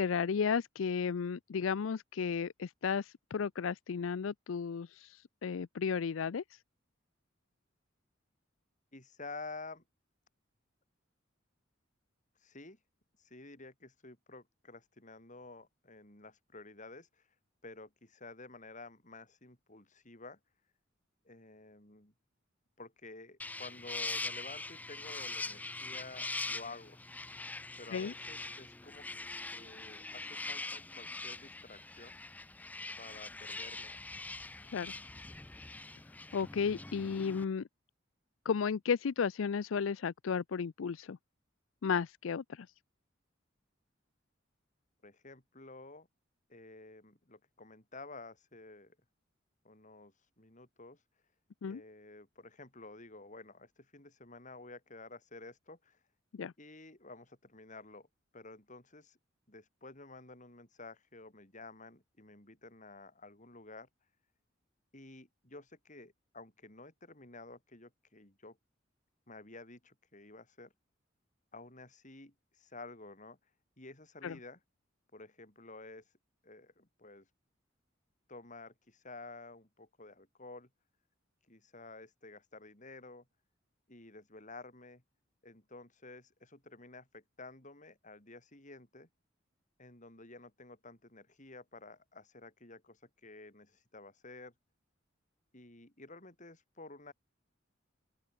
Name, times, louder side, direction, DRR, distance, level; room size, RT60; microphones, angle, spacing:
voice 1, 0.0-6.4 27.9-28.1 34.7-34.9 36.3-37.6 38.5-41.2 41.8-42.7 51.6-51.8 56.3-56.5 74.2-74.4, left 6 dB, 85° left, 0.5 m, -34 dB
voice 2, 8.9-9.8 12.4-12.8 13.2-17.3 17.6-20.4 21.2-22.1 22.8-27.0 27.8-29.1 29.5-32.2 33.0-34.0 45.0-46.1 46.5-49.0 49.6-51.0 51.6-56.0 56.6-58.1 58.3-59.2 59.5-63.9 64.9-68.6 69.3-70.7 71.5-73.4 73.8-74.6 75.1-76.1 76.4-77.3 78.3-80.7 81.5-83.3 83.9-85.0 85.4-89.1 89.8-94.5 95.5-97.1, left 3 dB, 40° left, 7.0 m, -51 dB
sound 1, 23.4-37.4, left 3 dB, 10° left, 0.4 m, -43 dB
open air
head